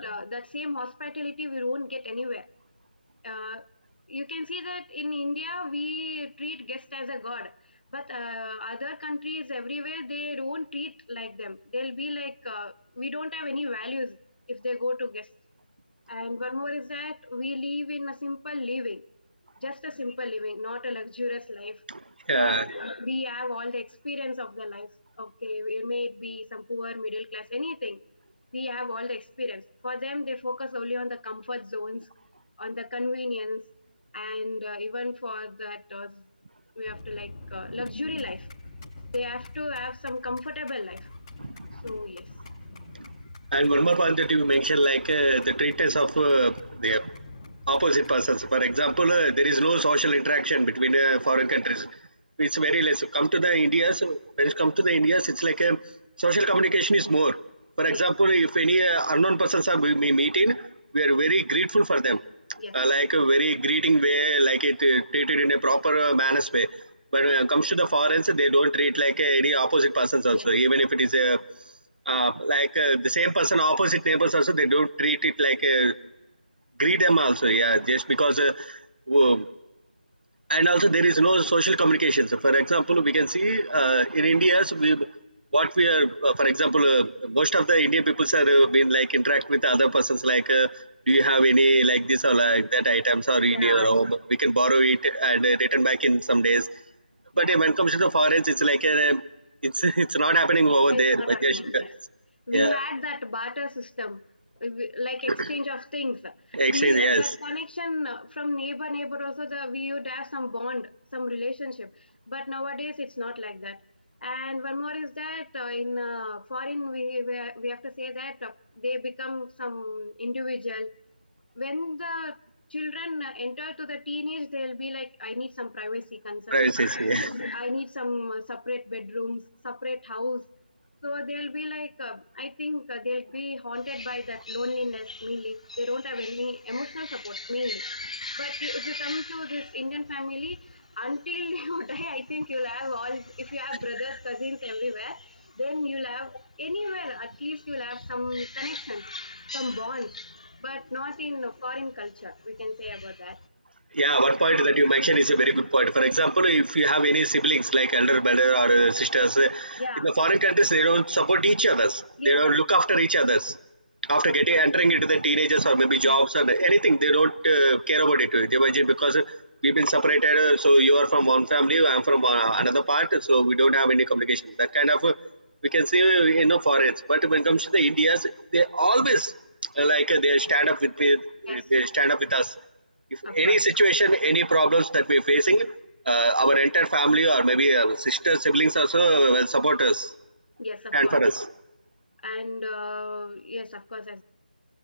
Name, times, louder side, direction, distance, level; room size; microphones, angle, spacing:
voice 1, 0.0-2.5 3.2-3.7 4.1-7.6 7.9-14.2 14.5-15.3 16.1-19.1 19.6-21.8 22.4-28.0 28.5-32.1 32.6-33.7 34.1-36.3 36.8-38.5 39.1-41.1 41.8-42.3 49.0-49.2 57.9-58.1 62.6-62.8 70.3-70.5 93.5-93.9 97.3-97.6 100.9-101.9 102.5-104.3 104.6-106.4 106.7-111.9 112.3-113.8 114.2-121.0 121.6-122.4 122.7-130.5 131.0-137.8 138.4-149.1 149.5-150.1 150.6-153.4 154.4-155.6 159.8-160.1 162.2-162.6 164.3-164.6 166.0-166.2 172.2-172.4 181.5-181.6 183.2-183.6 190.6-191.2 192.2-194.2, left 2 dB, 80° left, 0.7 m, -33 dB
voice 2, 22.3-22.7 41.4-41.7 43.5-47.1 47.7-52.0 52.4-55.8 56.2-57.4 57.8-60.7 60.9-62.2 62.5-66.7 67.1-71.4 72.1-76.0 76.8-78.8 79.1-79.5 80.5-85.1 85.5-96.7 97.4-99.2 99.6-101.9 102.5-102.8 105.3-105.5 106.5-107.2 126.5-127.3 153.9-163.6 164.0-169.3 169.6-175.2 175.6-179.3 179.6-182.5 183.1-185.7 186.1-190.1 190.9-191.5, right 2 dB, 70° right, 0.7 m, -21 dB
sound 1, 36.8-49.5, left 2 dB, 5° left, 0.8 m, -45 dB
sound 2, 133.7-153.5, left 2 dB, 40° left, 0.8 m, -43 dB
25.0 x 16.5 x 7.8 m
figure-of-eight pair, 180°, 5 cm